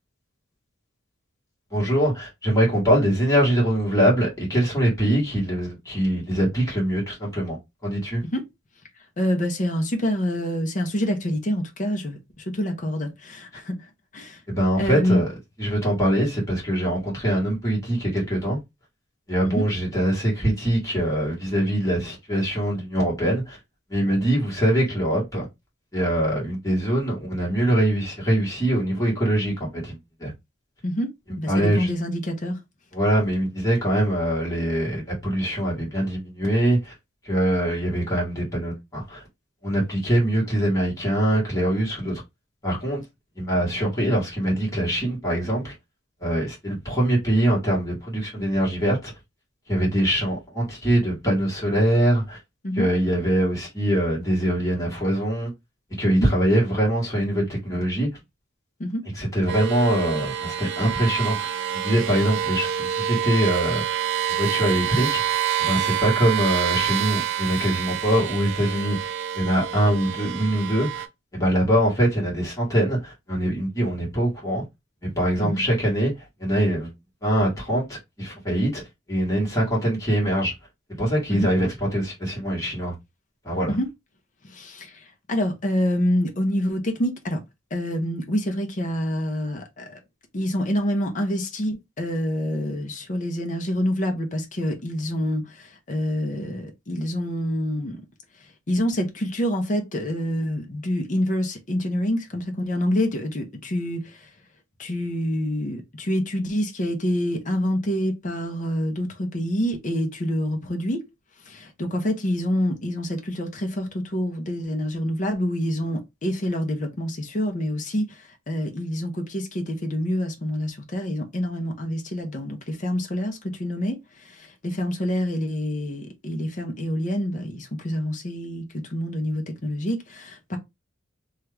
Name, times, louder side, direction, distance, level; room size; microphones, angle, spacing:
voice 1, 1.7-7.6 7.8-8.2 14.5-15.3 15.6-18.6 19.3-23.6 23.9-25.5 25.9-30.3 31.5-31.9 32.9-36.9 37.2-39.2 39.6-42.2 42.6-43.0 43.4-45.7 46.2-49.1 49.7-52.4 52.8-55.5 56.0-58.2 59.2-61.5 61.7-63.8 64.3-69.0 69.3-71.0 71.3-74.6 75.0-76.1 76.4-76.9 77.2-78.8 79.1-80.5 81.0-82.9 83.4-83.7, right 1 dB, 15° left, 1.6 m, -23 dB
voice 2, 9.2-14.4 14.8-15.2 19.4-19.6 30.8-31.1 31.4-32.6 52.6-52.9 56.1-56.3 58.8-59.0 75.4-75.6 81.3-81.5 83.7-83.9 84.4-87.4 87.7-90.0 90.3-98.0 98.7-104.3 104.8-111.0 111.4-130.6, equal, 40° left, 0.6 m, -27 dB
sound 1, 59.5-71.1, right 10 dB, 55° right, 0.4 m, -27 dB
2.9 x 2.4 x 3.2 m
head